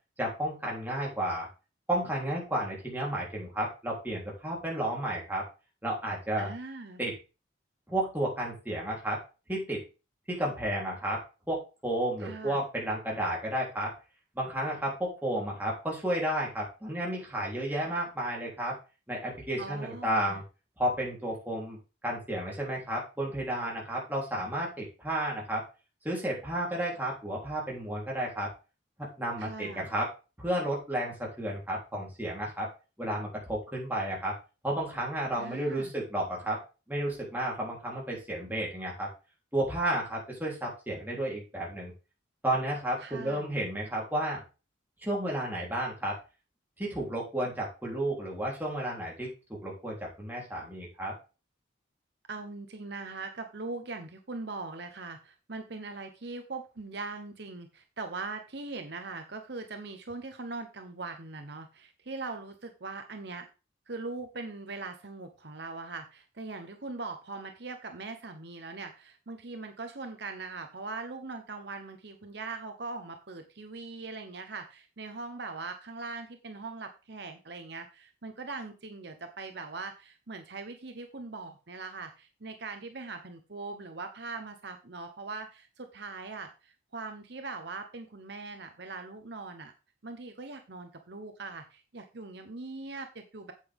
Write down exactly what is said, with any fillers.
จะป้องกันง่ายกว่าป้องกันง่ายกว่าในที่เนี้ยหมายถึงครับเราเปลี่ยนสภาพแวดล้อมใหม่ครับเราอาจจะอาติดพวกตัวกันเสียงอะครับที่ติดที่กำแพงอะครับพวกโฟมหรือพวกค่ะเป็นลังกระดาษก็ได้ครับบางครั้งอะครับพวกโฟมอะครับก็ช่วยได้ครับตอนเนี้ยมีขายเยอะแยะมากมายเลยครับในแอปพลิเคอ๋ชันต่างอๆพอเป็นตัวโฟมกันเสียงแล้วใช่ไหมครับบนเพดานนะครับเราสามารถติดผ้านะครับซื้อเศษผ้าก็ได้ครับหรือว่าผ้าเป็นม้วนก็ได้ครับ ถ้านำมาค่ะติดอะครับเพื่อลดแรงสะเทือนครับของเสียงอะครับเวลามันกระทบขึ้นไปอะครับเพราะบางครั้งอะเราไม่ได้รู้อาสึกหรอกอะครับไม่รู้สึกมากครับบางครั้งมันเป็นเสียงเบสอย่างเงี้ยครับตัวผ้าอะครับจะช่วยซับเสียงได้ด้วยอีกแบบหนึ่งตอนเนี้ยครับคุณค่ะ เริ่มเห็นไหมครับว่าช่วงเวลาไหนบ้างครับที่ถูกรบกวนจากคุณลูกหรือว่าช่วงเวลาไหนที่ถูกรบกวนจากคุณแม่สามีครับเอาจริงๆนะคะกับลูกอย่างที่คุณบอกเลยค่ะมันเป็นอะไรที่ควบคุมยากจริงแต่ว่าที่เห็นนะคะก็คือจะมีช่วงที่เขานอนกลางวันน่ะเนาะที่เรารู้สึกว่าอันเนี้ยคือลูกเป็นเวลาสงบของเราอะค่ะแต่อย่างที่คุณบอกพอมาเทียบกับแม่สามีแล้วเนี่ยบางทีมันก็ชนกันนะคะเพราะว่าลูกนอนกลางวันบางทีคุณย่าเขาก็ออกมาเปิดทีวีอะไรอย่างเงี้ยค่ะในห้องแบบว่าข้างล่างที่เป็นห้องรับแขกอะไรอย่างเงี้ยมันก็ดังจริงเดี๋ยวจะไปแบบว่าเหมือนใช้วิธีที่คุณบอกเนี่ยแหละค่ะ ในการที่ไปหาแผ่นโฟมหรือว่าผ้ามาซับเนาะเพราะว่าสุดท้ายอะความที่แบบว่าเป็นคุณแม่น่ะเวลาลูกนอนน่ะบางทีก็อยากนอนกับลูกอะค่ะอยากอยู่เงียบๆอยากอยู่แบบ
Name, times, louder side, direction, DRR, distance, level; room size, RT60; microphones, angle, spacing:
voice 1, 0.2-1.5 1.9-5.4 5.8-6.5 7.0-7.1 7.9-9.2 9.5-9.8 10.3-11.2 11.5-13.9 14.3-18.8 19.1-20.4 20.8-21.8 22.0-25.6 26.0-28.5 29.0-30.1 30.4-32.7 33.0-34.3 34.6-36.6 36.9-39.1 39.5-41.9 42.4-44.4 45.0-46.2 46.8-51.1, right 1 dB, 10° right, -3 dB, 3.5 m, -32 dB
voice 2, 6.4-7.0 12.2-12.6 19.6-20.4 29.4-29.9 35.4-35.9 43.0-43.5 52.3-63.4 63.9-89.7 90.0-93.5, right 3 dB, 60° right, 6 dB, 1.0 m, -41 dB
8.6 x 8.1 x 3.6 m, 0.31 s
head